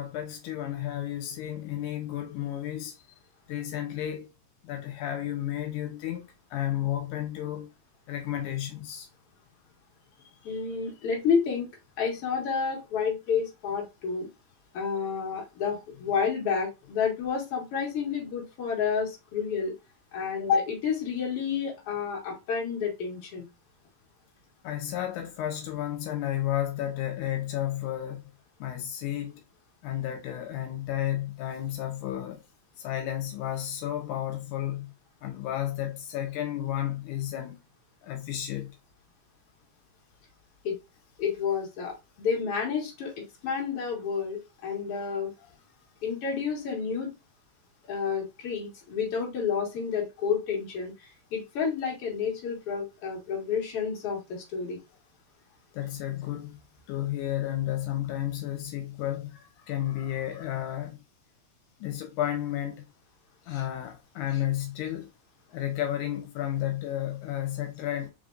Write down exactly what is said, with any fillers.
Perspective and have you seen any good movies recently that have you made you think? I am open to recommendations. Mm, let me think. I saw the Quiet Place Part two uh, the while back. That was surprisingly good for us, cruel, and it is really uh, upend the tension. I saw that first once and I was at the edge of uh, my seat and that uh, entire times of uh, silence was so powerful and was that second one is an efficient. It it was uh, they managed to expand the world and uh, introduce a new uh, treats without losing that core tension. It felt like a natural pro- uh, progressions of the story. That's a good to hear and uh, sometimes a sequel can be a uh, disappointment. Uh, I'm still recovering from that uh, uh, Saturn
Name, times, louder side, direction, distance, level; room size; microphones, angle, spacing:
voice 1, 0.0-3.0 3.5-4.3 4.6-7.7 8.1-9.1 24.6-28.2 28.6-29.4 29.8-32.4 32.8-34.9 35.2-37.6 38.0-38.7 55.7-56.6 56.9-61.0 61.8-62.8 63.5-65.1 65.5-68.1, left 12 dB, 85° left, 2.2 m, -32 dB
voice 2, 10.4-11.7 12.0-14.3 14.7-19.7 20.1-23.5 40.6-40.8 41.2-45.3 46.0-47.1 47.9-50.9 51.3-54.8 63.5-63.6, left 6 dB, 55° left, 2.4 m, -30 dB
5.2 x 3.3 x 2.5 m
omnidirectional pair, 3.4 m